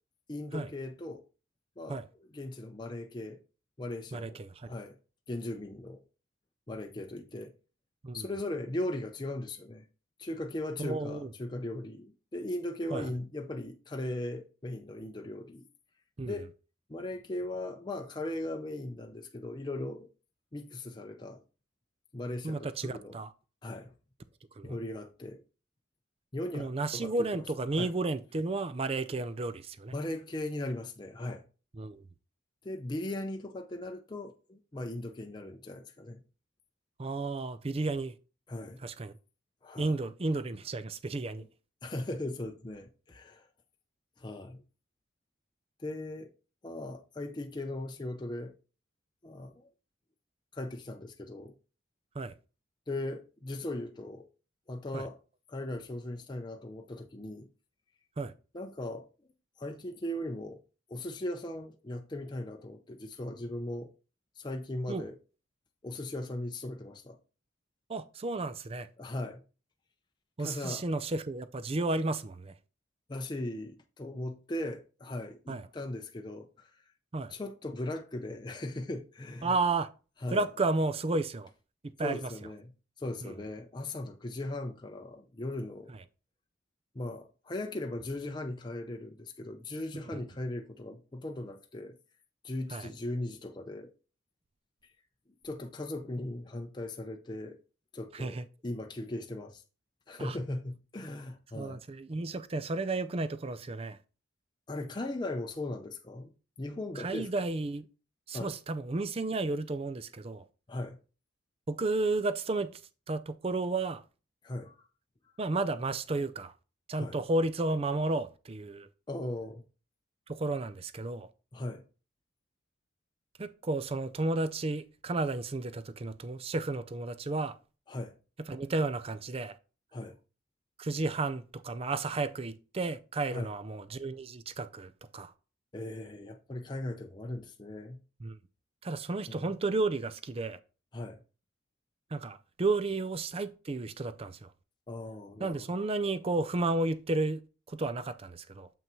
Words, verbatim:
インド系と、はい、まあ、はい、現地のマレー系、マレーシアの、マレー系が、はいはい、原住民のマレー系といて、うん、それぞれ料理が違うんですよね。中華系は中華、中華料理。で、インド系は、はい、やっぱりカレーメインのインド料理。で、うん、マレー系は、まあ、カレーがメインなんですけど、いろいろミックスされたマレーシアのまた違った、はい、料理があって、日本にはナシゴレンとかミーゴレンっていうのはマレー系の料理ですよね。マレー系になりますね。はい。うん、で、ビリヤニとかってなると、まあ、インド系になるんじゃないですかね。ああ、ビリヤニ。はい、確かに。インド、インドのイメージあります、ビリヤニ。そうですね。はい。で、まあ、アイティー 系の仕事で、まあ、帰ってきたんですけど、はい。で、実を言うと、また海外を挑戦したいなと思ったときに、はい。なんか、アイティー 系よりも、お寿司屋さんやってみたいなと思って、実は自分も最近までお寿司屋さんに勤めてました。あ、そうなんですね。はい。お寿司のシェフ、やっぱ需要ありますもんね。らしいと思って、はい、行ったんですけど、はい、ちょっとブラックでああ、はい、ブラックはもうすごいですよ。いっぱいありますよ。そうですよね。よね、うん、朝のくじはんから夜の、はい、まあ、早ければじゅうじはんに帰れるんですけど、じゅうじはんに帰れることがほとんどなくて、じゅういちじ、じゅうにじとかで、ちょっと家族に反対されて、ちょっと今休憩してます。そうなんですね。飲食店、それが良くないところですよね。あれ、海外もそうなんですか？日本だけですか？海外、そうです。多分お店にはよると思うんですけど、はい。僕が勤めてたところは、はい。まあ、まだマシというか、ちゃんと法律を守ろうっていうところなんですけど、はい。結構その友達、カナダに住んでた時のとシェフの友達は、はい。やっぱ似たような感じで、はい。くじはんとか、まあ、朝早く行って帰るのはもうじゅうにじ近くとか。えー、やっぱり海外でもあるんですね。うん。ただその人、本当料理が好きで、はい。なんか料理をしたいっていう人だったんですよ。ああ、なんでそんなにこう不満を言ってることはなかったんですけど、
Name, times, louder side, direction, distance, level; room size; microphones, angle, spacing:
voice 1, 0.3-1.2 1.8-3.4 3.8-4.4 4.7-5.0 5.3-6.0 6.7-7.5 8.1-9.9 10.2-15.7 16.3-16.5 16.9-20.1 20.5-21.4 22.1-23.2 23.6-23.9 24.6-25.4 26.3-27.4 27.7-27.9 29.9-31.4 32.6-36.2 38.5-38.8 39.6-40.0 41.4-41.5 41.8-43.5 44.2-44.6 45.8-46.3 46.6-48.5 49.2-49.7 50.5-51.6 52.9-54.3 54.7-55.2 55.5-57.5 58.5-59.1 59.6-60.6 60.9-63.9 64.4-65.1 65.8-67.2 69.0-69.4 70.4-70.9 73.1-76.7 77.3-79.6 80.2-80.4 82.0-82.7 83.0-85.9 86.9-92.0 92.4-93.9 95.4-97.6 97.9-99.6 100.1-101.8 104.7-107.3 108.3-108.6 110.7-111.0 114.4-114.8 117.0-117.2 119.1-119.6 121.5-121.8 127.9-128.1 129.9-130.2 133.3-133.5 135.7-138.0 139.3-139.5 140.9-141.2 144.9-145.8, left 1 dB, 25° left, 0.5 m, -38 dB
voice 2, 4.1-4.7 8.0-8.2 10.8-11.3 12.9-13.1 16.2-16.3 22.4-23.3 24.6-24.8 26.5-29.9 31.8-32.0 37.0-38.2 38.8-39.1 39.8-41.4 52.2-52.3 54.9-55.1 58.2-58.3 64.9-65.0 67.9-68.9 70.4-72.5 75.5-75.6 77.1-77.3 79.4-79.9 80.3-81.5 81.8-82.3 83.2-83.3 90.1-90.2 92.7-92.9 98.1-98.4 100.2-100.4 101.5-104.0 107.0-107.9 108.3-110.5 111.7-112.7 113.1-114.0 115.4-116.5 116.9-118.9 120.3-121.3 123.4-127.6 128.5-129.6 130.8-135.3 138.2-138.4 138.8-140.6 142.1-144.5 145.4-147.4 147.7-148.7, right 2 dB, 30° right, 0.5 m, -32 dB
7.1 x 5.6 x 3.1 m
head